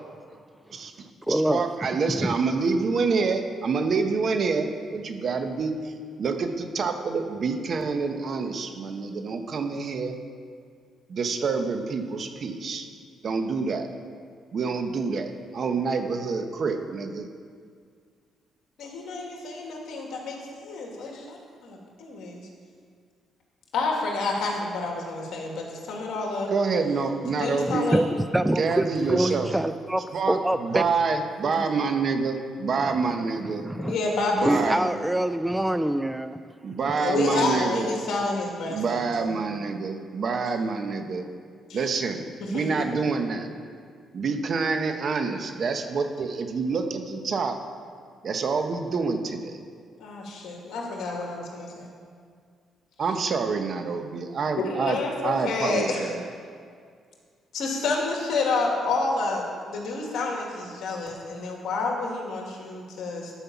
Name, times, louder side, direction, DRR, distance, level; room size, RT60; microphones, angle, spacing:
voice 1, 0.7-10.2 11.1-12.9 13.2-13.9 14.5-17.3 26.5-27.9 28.6-29.5 30.1-33.6 34.3-34.8 36.6-37.9 38.7-41.3 41.7-43.5 44.1-47.6 48.2-49.6 53.0-56.2, right 4 dB, 55° right, 6 dB, 1.1 m, -27 dB
voice 2, 1.3-1.6 2.2-2.3 27.7-30.8 32.8-32.9 33.6-34.0 34.4-36.4, right 1 dB, 10° right, 10 dB, 0.4 m, -25 dB
voice 3, 18.8-22.4 23.7-26.5 27.3-28.0 31.4-31.6 33.8-34.8 37.0-39.4 41.7-41.8 42.5-42.6 50.0-51.9 54.5-56.1 57.5-63.3, left 3 dB, 70° left, 0 dB, 2.4 m, -29 dB
11.5 x 5.7 x 7.1 m, 2.1 s
cardioid pair, 90°, 0 cm